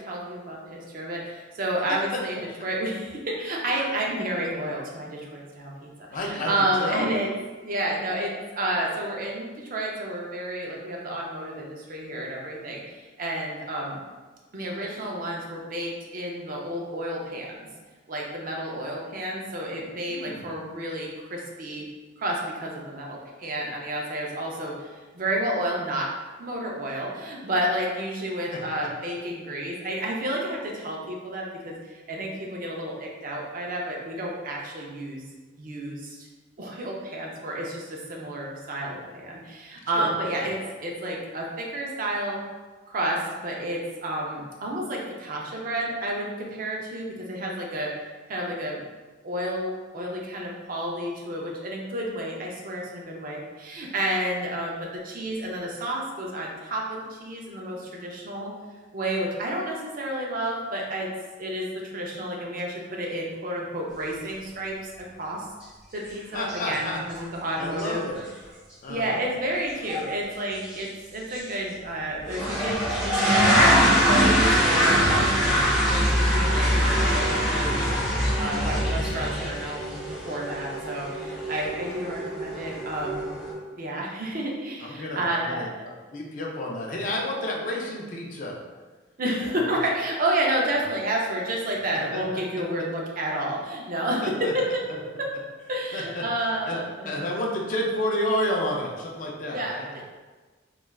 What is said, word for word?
tells me about the history of it. So I would say Detroit. I, I'm very loyal to my Detroit style pizza. I, I um, and it's, yeah, no, it's, uh, so we're in Detroit, so we're very, like, we have the automotive industry here and everything. And um, the original ones were baked in the old oil pans, like the metal oil pans. So it made like for a really crispy crust because of the metal pan on the outside. It was also very well oiled, not motor oil, but like usually with uh, bacon grease. I, I feel like I have to tell people that because I think people get a little icked out by that, but we don't actually use used oil pans for it. It's just a similar style of pan. Um, but yeah, it's it's like a thicker style crust, but it's um, almost like focaccia bread, I would compare it to, because it has like a kind of like a oil, oily kind of quality to it, which in a good way, I swear it's in a good way. And um, but the cheese and then the sauce goes on top of the cheese in the most traditional way, which I don't necessarily love, but it's, it is the traditional, like, and we actually put it in quote unquote racing stripes across the pizza, again, this is the automotive. Uh, yeah, it's very cute. It's like, it's it's a good, uh, there's a good restaurants that are known for that, so I, I do recommend it. Um, yeah. I'm gonna, uh, I'm gonna beat you up on that. Hey, I want that racing pizza. Right. Oh yeah, no, definitely. Ask for it just like that. It won't give you a weird look at all. No. uh, and I want the ten forty oil on it, something like that. Yeah.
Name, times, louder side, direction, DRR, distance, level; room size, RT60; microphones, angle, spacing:
voice 1, 0.1-1.2 1.6-3.0 3.3-5.7 6.2-7.3 7.6-8.3 8.6-12.8 13.2-13.9 14.5-17.4 18.1-21.1 21.6-21.8 22.2-22.4 22.6-24.7 25.2-26.1 26.4-30.6 30.8-31.7 32.1-35.2 35.6-36.0 36.6-37.7 38.1-39.4 39.7-42.4 42.9-43.2 43.4-47.9 48.3-48.8 49.2-54.8 55.1-57.8 58.0-58.5 58.9-61.1 61.4-61.7 61.9-64.8 65.2-65.4 65.9-68.0 68.9-73.6 74.1-75.4 76.2-77.8 78.4-80.0 80.3-81.1 81.5-83.3 83.8-85.6 89.2-94.8 95.7-97.1 99.5-99.8, right 1 dB, 45° right, -2 dB, 0.5 m, -30 dB
voice 2, 6.1-7.1 20.1-20.5 28.5-28.6 39.9-40.1 40.3-40.5 66.3-67.0 67.5-68.2 68.8-69.3 84.8-88.6 89.4-89.5 92.1-92.2 94.2-94.5 95.9-96.2 96.6-99.9, left 1 dB, 45° left, -2 dB, 0.5 m, -30 dB
sound 1, 66.0-66.1 66.4-66.8 67.2-67.3 67.8-67.9 68.2-68.3 69.9-70.1 70.6-70.8 71.3-71.4 72.2-83.5, equal, 5° right, 0.7 m, -23 dB
3.2 x 2.3 x 2.3 m, 1.3 s
head